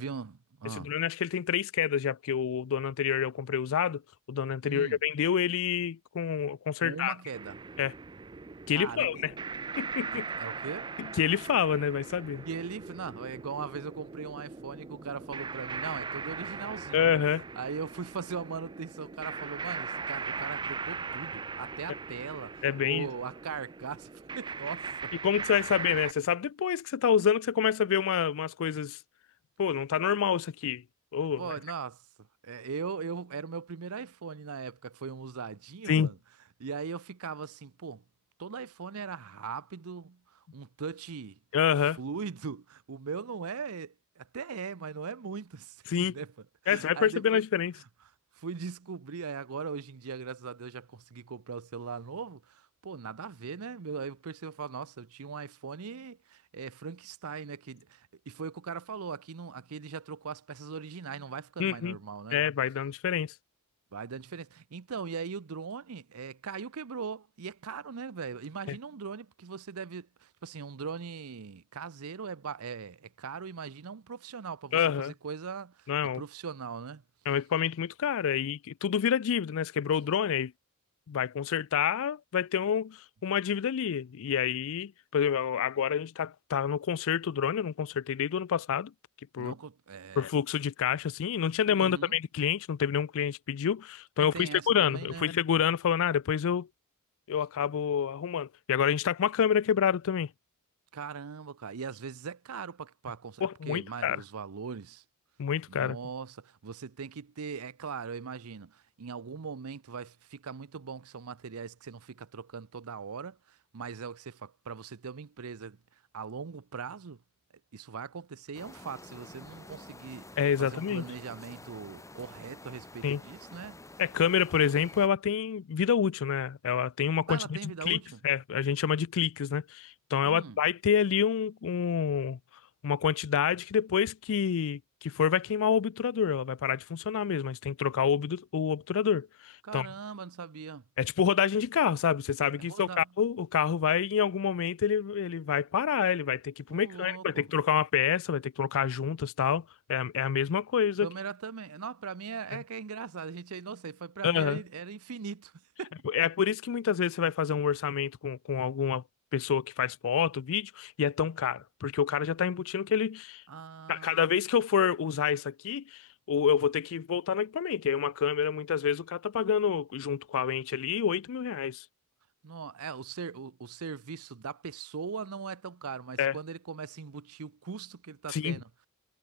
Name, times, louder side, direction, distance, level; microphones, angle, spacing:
voice 1, 0.0-0.9 4.6-5.0 6.8-7.6 8.7-9.2 10.4-10.9 12.5-17.1 17.6-24.1 24.4-25.1 31.4-32.0 32.4-36.2 36.6-38.0 38.4-40.2 40.5-41.4 41.9-46.3 46.6-47.4 48.4-62.4 63.9-77.0 89.4-90.3 91.6-92.1 94.2-95.3 100.9-105.0 105.7-115.8 116.1-117.2 117.7-120.3 120.6-123.8 127.3-128.2 130.2-130.6 139.6-140.8 142.7-143.1 146.7-147.5 151.0-155.5 155.8-155.9 163.5-164.2 172.4-178.7, right 6 dB, 75° right, 0.6 m, -40 dB
voice 2, 0.7-4.0 4.3-7.1 7.8-7.9 8.7-9.3 9.8-10.3 11.0-12.4 16.9-17.4 22.6-23.1 25.2-29.0 29.6-30.8 31.1-31.5 35.9-36.1 41.5-42.0 45.9-46.2 46.7-47.7 61.6-62.0 62.3-63.3 68.7-68.8 74.7-75.1 75.9-76.2 77.3-80.5 81.1-88.9 89.3-89.5 90.2-96.7 97.3-100.3 103.4-104.2 105.4-106.0 120.4-121.0 123.0-123.2 124.0-128.0 128.2-132.4 132.8-139.9 141.0-151.1 152.5-152.6 154.2-154.6 156.0-159.0 159.3-163.4 163.9-166.0 166.3-171.8 176.2-176.4 178.3-178.6, left 8 dB, 65° left, 0.4 m, -28 dB
sound 1, 7.3-26.1, right 5 dB, 20° right, 0.4 m, -39 dB
sound 2, 118.5-125.1, left 2 dB, 15° left, 4.2 m, -49 dB
head